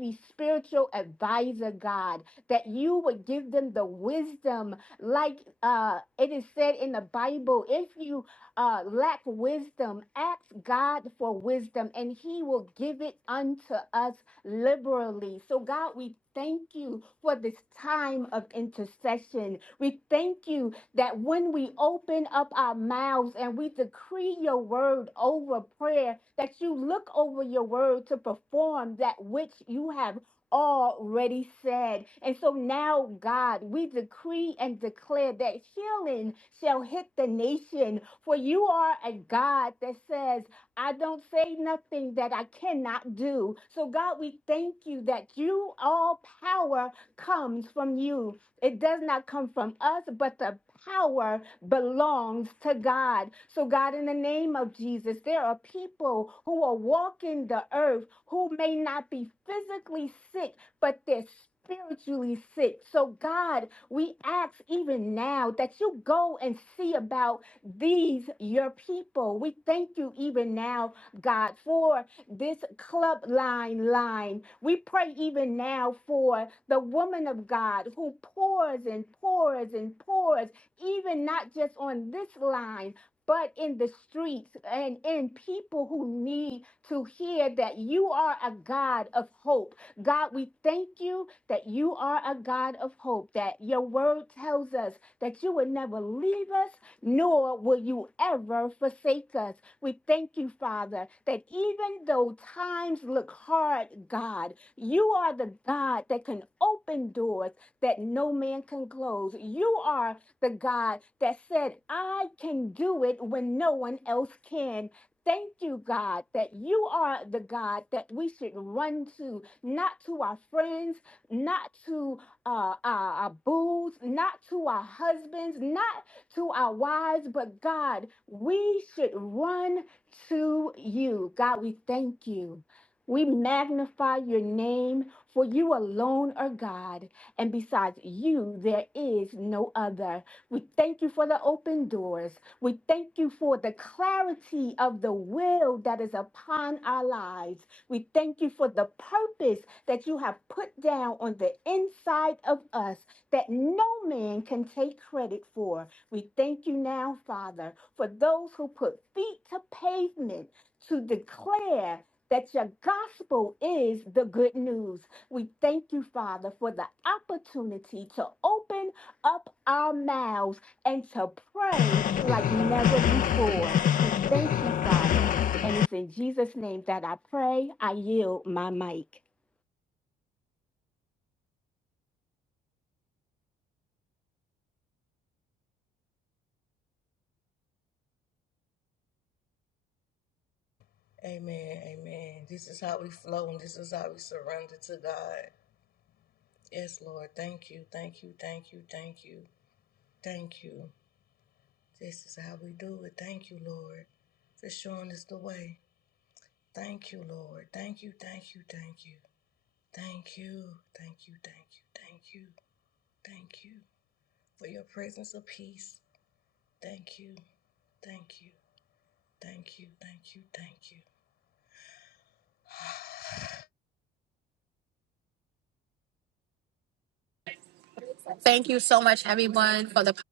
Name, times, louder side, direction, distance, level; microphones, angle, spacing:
voice 1, 0.0-14.2 14.4-30.2 30.5-61.3 61.7-107.5 107.8-129.9 130.1-132.6 133.1-153.0 153.3-157.7 158.0-160.5 160.8-162.0 162.3-175.3 175.6-179.0, left 2 dB, 5° left, 0.6 m, -30 dB
sound 1, 171.7-175.9, left 9 dB, 55° left, 1.8 m, -25 dB
voice 2, 191.2-195.5 196.7-199.5 200.2-200.9 202.0-204.0 204.6-205.8 206.7-209.2 209.9-212.5 213.2-213.8 214.6-215.9 216.8-217.4 218.0-218.5 219.4-221.0 221.7-222.2 222.7-223.7, left 13 dB, 70° left, 6.2 m, -42 dB
voice 3, 228.0-230.2, right 15 dB, 80° right, 2.2 m, -24 dB
cardioid pair, 110°, 17 cm